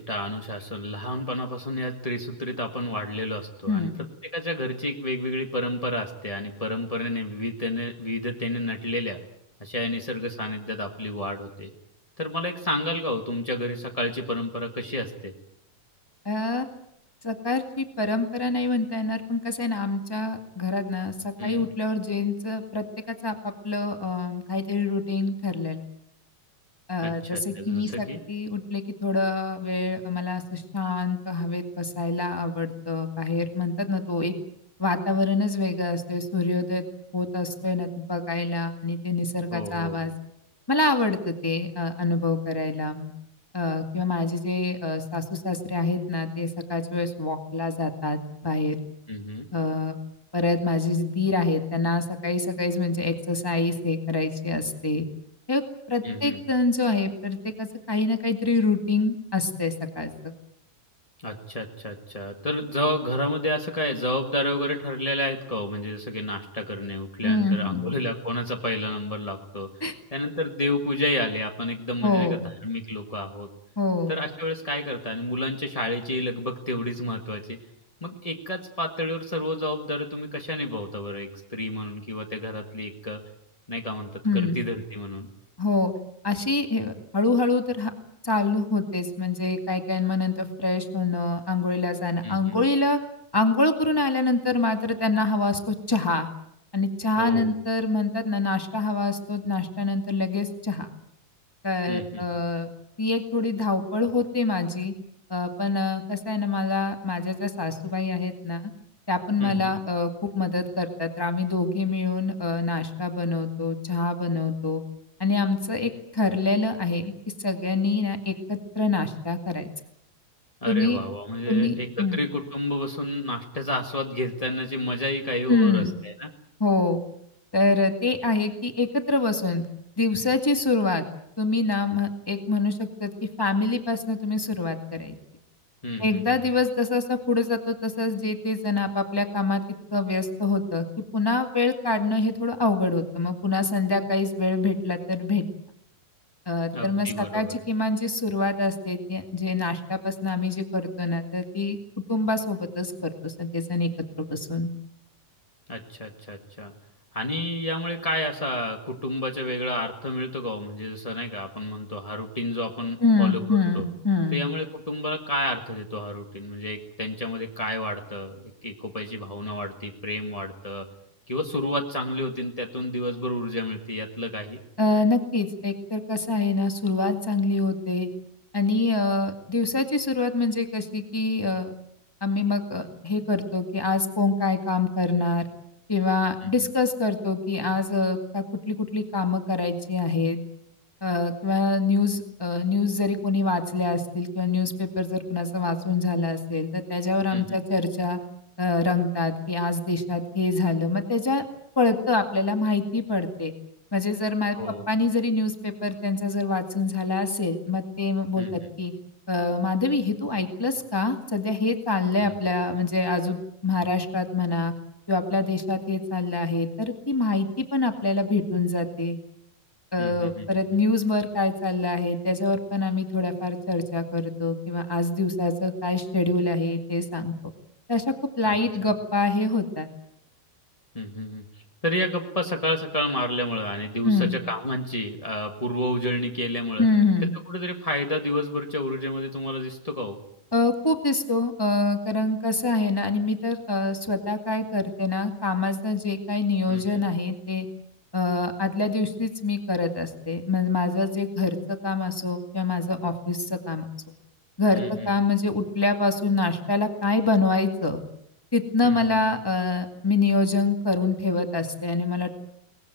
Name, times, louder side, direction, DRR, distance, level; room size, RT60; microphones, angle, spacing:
voice 1, 0.0-3.9 4.3-9.2 9.6-11.7 12.2-15.3 21.4-21.7 27.0-28.2 39.5-40.0 49.1-49.5 56.0-56.4 61.2-69.7 70.1-73.5 74.1-77.6 78.0-83.2 83.7-85.3 92.2-92.6 97.2-97.5 101.9-102.3 109.4-109.8 120.6-126.3 135.8-136.4 146.7-147.5 155.7-156.7 157.1-163.9 164.3-170.9 171.3-174.6 186.4-186.5 197.3-197.6 204.5-204.9 208.4-208.7 212.2-212.4 220.0-220.8 228.4-228.5 228.8-228.9 230.9-236.9 237.5-240.2 246.7-247.0 254.7-255.1 258.8-259.2, left 1 dB, 45° left, 3 dB, 0.4 m, -30 dB
voice 2, 16.2-16.7 17.2-25.8 26.9-34.3 34.8-36.8 37.1-40.1 40.7-43.1 43.5-48.8 49.5-50.0 50.3-55.0 55.5-55.6 55.9-60.3 67.2-67.9 69.8-69.9 72.0-72.4 73.8-74.2 84.2-84.6 85.6-85.9 86.2-87.9 88.2-93.0 93.3-96.3 96.7-100.9 101.6-102.7 103.0-104.9 105.3-108.7 109.1-114.8 115.2-117.1 117.4-119.7 120.6-121.0 121.5-122.2 125.5-125.9 126.6-127.0 127.5-129.6 130.0-131.0 131.4-133.1 133.4-135.1 136.0-139.6 139.9-140.8 141.1-145.4 146.4-151.8 152.1-153.9 154.2-154.7 163.0-164.4 174.8-178.1 178.5-181.7 182.2-185.5 185.9-190.4 191.0-198.2 198.6-201.4 201.7-203.5 203.9-208.9 209.3-214.7 215.1-219.2 219.9-227.5 227.9-229.9 234.0-234.3 236.8-237.3 240.5-247.7 248.1-253.9 254.6-258.0 258.5-262.4, left 3 dB, 15° left, 6 dB, 0.9 m, -25 dB
23.0 x 19.5 x 9.2 m, 0.74 s
omnidirectional pair, 4.1 m